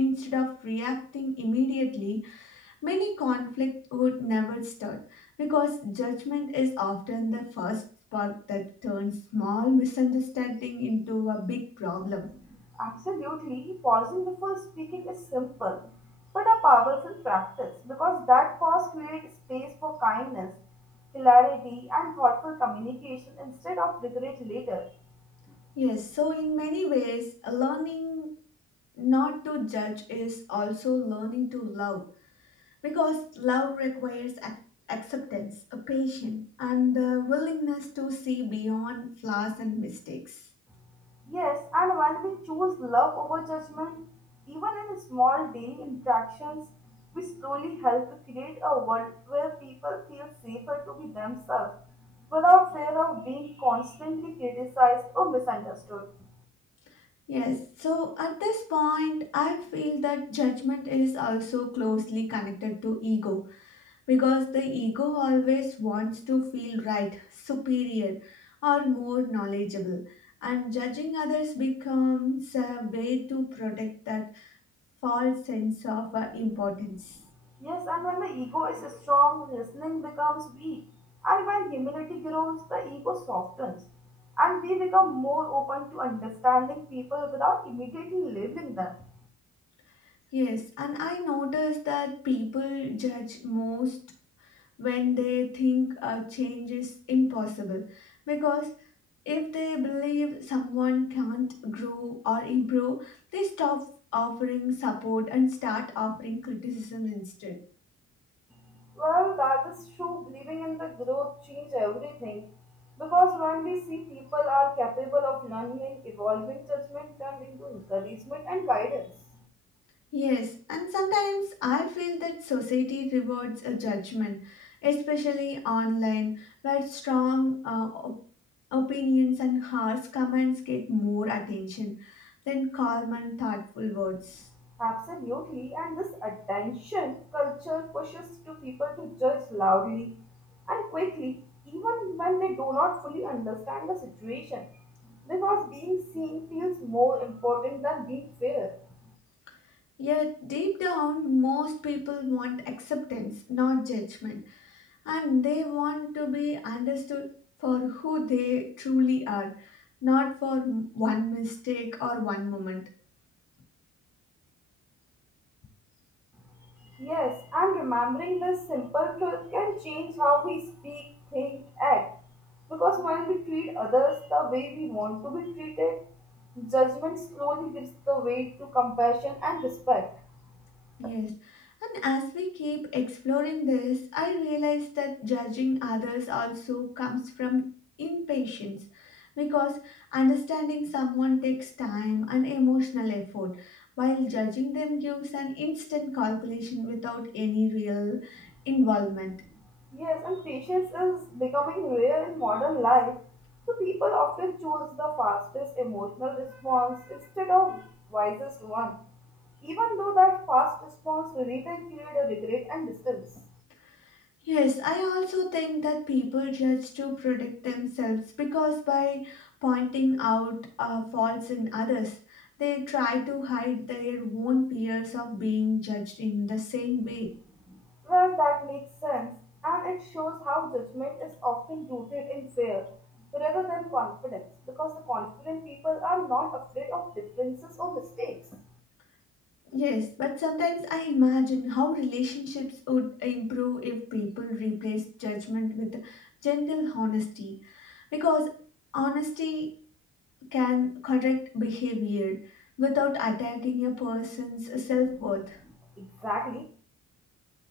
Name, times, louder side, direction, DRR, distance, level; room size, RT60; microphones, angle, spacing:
voice 1, 0.0-7.8 8.1-12.3 25.8-28.3 29.0-32.0 32.8-34.5 34.9-40.4 57.3-70.0 70.4-74.5 75.0-77.2 90.3-94.0 94.8-98.7 99.3-107.6 120.1-128.1 128.7-134.4 150.0-157.3 157.6-162.8 181.0-187.7 188.0-199.3 214.4-227.3 239.7-248.5 248.9-249.7 250.5-252.4 252.8-255.6, left 4 dB, 85° left, -1 dB, 2.3 m, -29 dB
voice 2, 12.8-15.8 16.3-20.5 21.1-24.9 41.3-44.0 44.5-46.6 47.1-51.7 52.3-56.1 77.6-80.8 81.2-83.8 84.4-88.9 109.0-112.5 113.0-119.1 134.8-140.1 140.7-141.4 141.7-144.7 145.3-148.7 167.0-172.1 172.7-176.0 176.6-180.1 199.9-203.2 203.7-209.0 209.6-213.3 228.1-229.3 229.6-232.9 233.3-234.4 234.8-238.4 256.0-256.6, left 1 dB, 5° right, -1 dB, 1.5 m, -28 dB
10.5 x 3.9 x 2.8 m, 0.42 s
cardioid pair, 90°, 30 cm